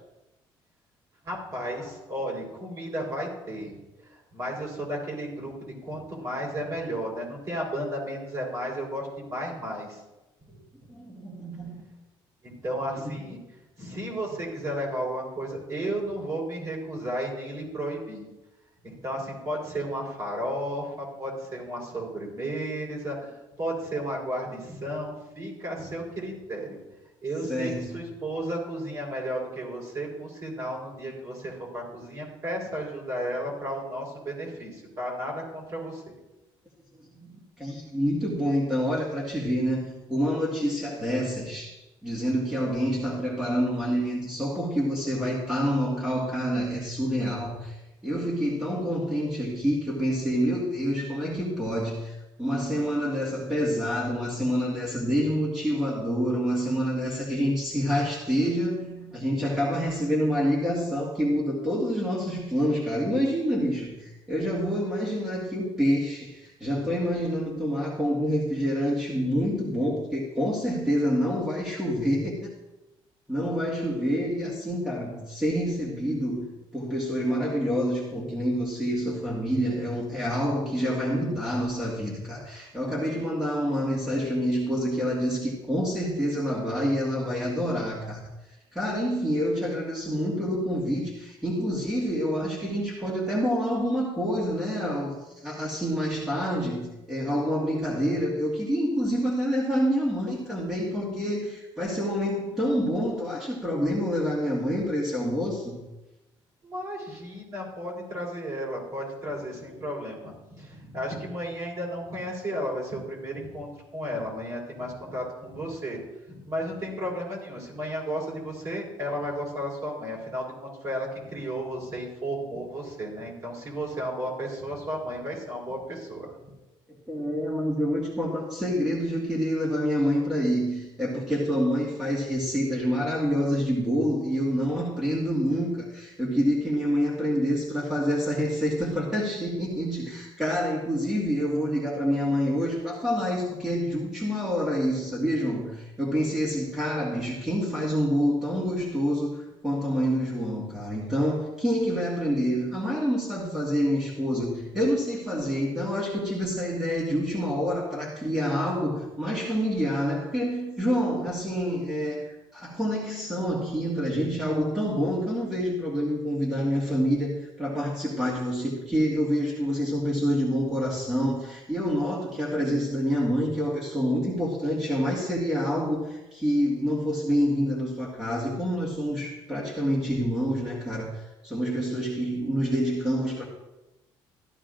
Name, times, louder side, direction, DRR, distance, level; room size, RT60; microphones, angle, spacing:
voice 1, 1.2-3.7 4.1-10.0 12.4-13.4 13.8-18.3 18.8-23.3 23.6-26.8 27.2-36.0 106.6-116.0 116.3-126.3, right 1 dB, 35° right, -1 dB, 4.3 m, -33 dB
voice 2, 10.9-11.8 13.0-13.1 27.5-28.0 37.1-47.8 48.0-72.5 73.3-76.5 76.7-88.2 88.5-105.8 127.1-183.4, equal, 5° right, -5 dB, 1.9 m, -27 dB
14.5 x 12.5 x 2.5 m, 1.0 s
cardioid pair, 145°, 10 cm